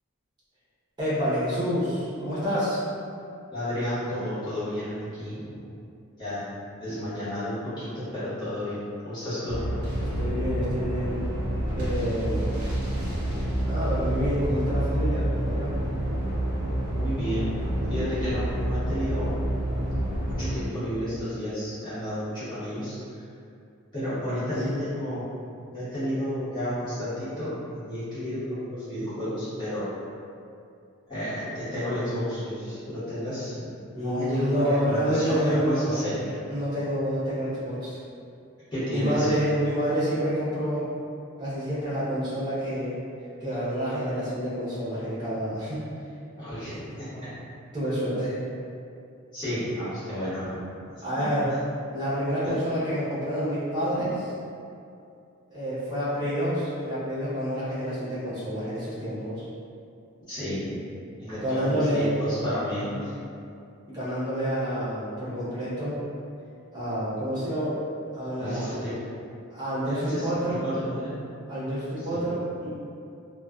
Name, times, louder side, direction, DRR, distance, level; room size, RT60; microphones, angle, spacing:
voice 1, 1.0-2.8 10.0-11.2 11.8-12.4 13.6-15.7 24.3-24.7 33.9-35.8 36.5-38.0 38.9-40.9 41.4-42.9 43.4-45.8 47.7-48.4 51.0-51.5 51.9-54.1 55.5-59.4 61.4-62.2 62.8-63.0 63.9-66.0 66.7-67.8 68.1-68.8 69.5-70.6 71.5-72.7, equal, 20° right, -11 dB, 0.8 m, -28 dB
voice 2, 3.5-5.6 6.2-6.4 6.8-9.6 16.9-17.6 17.9-19.4 20.3-22.9 23.9-25.2 25.7-29.9 31.1-36.3 38.7-39.4 46.4-47.3 49.3-50.6 52.4-52.6 53.9-54.0 60.3-60.8 61.2-63.1 68.4-69.0 69.8-71.2 72.0-72.3, equal, 20° left, -14 dB, 1.0 m, -31 dB
sound 1, 9.5-20.6, right 1 dB, 80° right, 0.6 m, -28 dB
2.4 x 2.2 x 2.3 m, 2.5 s
head